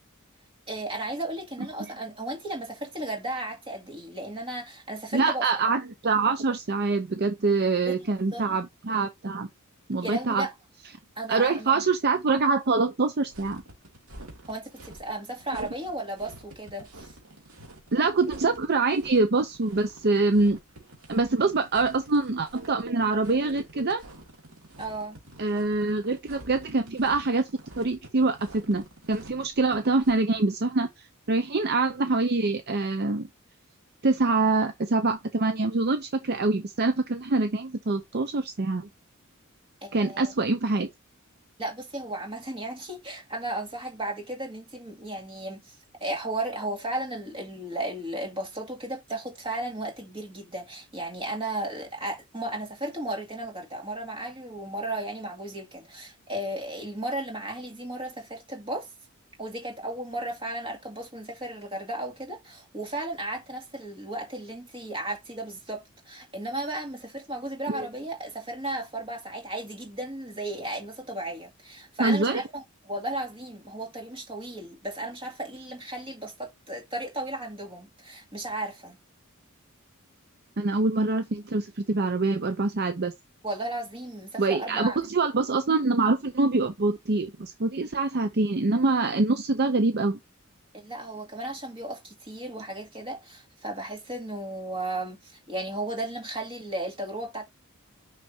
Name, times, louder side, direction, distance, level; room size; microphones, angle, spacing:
voice 1, 0.7-5.8 7.9-8.0 8.3-8.6 10.0-10.5 11.2-11.8 14.5-17.1 24.8-25.2 39.8-40.3 41.6-45.7 46.0-58.9 59.4-79.0 83.4-85.0 90.7-97.4, right 1 dB, 25° right, 2.2 m, -35 dB
voice 2, 5.1-9.5 9.9-10.5 11.3-13.6 17.9-20.6 21.1-24.0 25.4-27.5 27.8-30.9 31.3-33.3 34.0-38.9 39.9-40.9 67.7-67.9 72.0-72.4 80.6-83.1 84.4-90.2, right 3 dB, 50° right, 0.7 m, -25 dB
sound 1, 13.3-30.4, right 1 dB, 80° right, 2.9 m, -48 dB
6.3 x 5.7 x 2.8 m
head